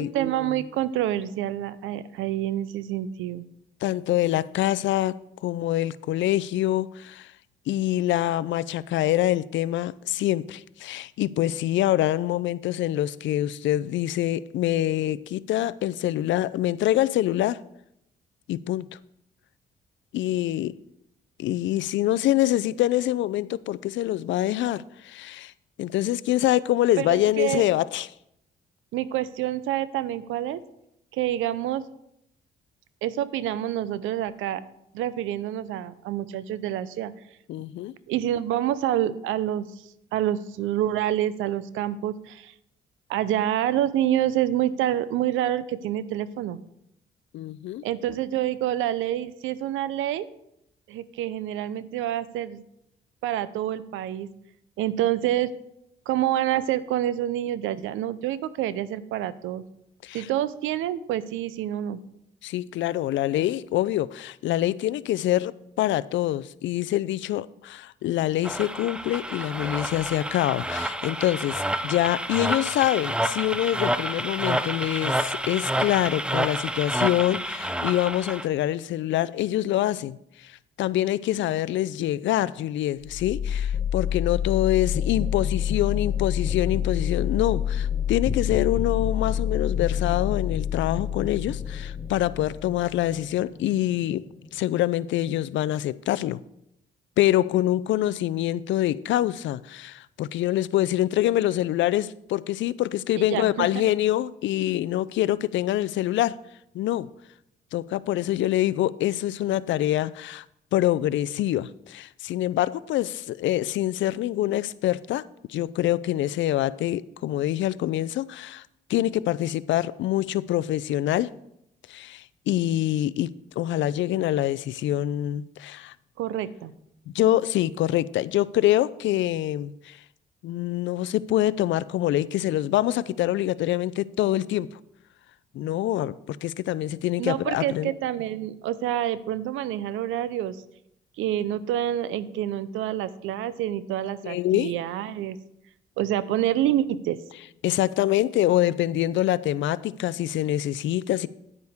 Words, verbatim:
Un tema muy controversial a- a- ahí en ese sentido. tanto de la casa como del colegio y la machacadera del tema siempre. Y pues sí, habrán momentos en los que usted dice, me quita el celular, me entrega el celular y punto. Y, y si no se necesita en ese momento, ¿por qué se los va a dejar? Entonces, quién sabe cómo les Pero vaya es en ese que debate. mi cuestión, ¿sabe también cuál es? Que digamos, eso opinamos nosotros acá, refiriéndonos a, a muchachos de la ciudad. Ujú. Y si nos vamos al- a, los, a los rurales, a los campos, allá a los niños es muy, tar- muy raro el que tiene teléfono. Ujú. Entonces yo digo, la ley, si es una ley eh, que generalmente va a ser para todo el país, entonces, ¿cómo van a hacer con esos niños de allá? No, yo digo que debería ser para todos. Si todos tienen, pues sí, si no, no. Sí, claro, la ley, obvio, la ley tiene que ser para todos. Y dice el dicho, la ley se cumple y la justicia se acaba. Entonces, ya, y ellos saben, si uno desde el primer momento les es claro con la situación y vamos a entregar el celular, ellos lo hacen. También hay que saberles llegar, Juliet, ¿sí? Porque no todo es imposición, imposición, imposición. No, tiene que ser uno más o menos versado en el trabajo con ellos para poder tomar la decisión y seguramente ellos van a aceptarlo, pero con un conocimiento de causa, porque yo no les puedo decir, entrégueme los celulares porque sí, porque es que hoy Y vengo de ya. mal genio y no quiero que tengan el celular. No, toca, por eso yo le digo, eso es una tarea progresiva. Sin embargo, pues eh, sin ser ninguna experta, yo creo que en ese debate, como dije al comienzo, tiene que participar mucho profesional y, y ojalá lleguen a la decisión. Correcta. Yo, sí, correcta. Yo creo que no se puede tomar como ley que se los vamos a quitar obligatoriamente todo el tiempo. No, a- porque es que también se tienen que No, porque es que aprender. también, o sea, de pronto manejar horarios que no toda- en que no en todas las clases ni todas las actividades, o sea, poner límites. Exactamente, o dependiendo la temática, si se necesita, si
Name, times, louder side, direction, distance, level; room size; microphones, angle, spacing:
voice 1, 0.0-3.4 27.0-27.7 28.9-30.6 31.1-31.8 33.0-34.6 34.9-37.1 38.1-39.7 40.1-42.5 43.1-46.6 47.8-50.3 50.9-52.6 53.2-54.3 54.8-55.5 56.1-59.6 60.1-62.0 103.3-103.7 126.2-126.7 137.2-140.6 141.2-145.4 146.0-147.2, right 12 dB, 90° right, 0.5 m, -27 dB
voice 2, 3.8-7.3 7.7-17.6 18.5-18.9 20.1-20.8 21.4-25.5 25.8-28.1 37.5-37.9 47.3-47.8 60.0-60.3 62.4-80.2 80.4-94.2 94.5-96.4 97.2-106.4 106.7-107.1 107.7-110.4 110.7-115.2 115.5-118.6 118.9-121.3 121.9-125.9 127.1-130.0 130.4-134.7 135.5-137.9 144.2-144.8 147.6-151.3, left 14 dB, 70° left, 0.4 m, -25 dB
sound 1, 68.4-78.5, right 1 dB, 5° right, 0.5 m, -29 dB
sound 2, 83.0-94.9, left 8 dB, 40° left, 3.9 m, -28 dB
9.6 x 9.4 x 3.5 m
cardioid pair, 90°, 20 cm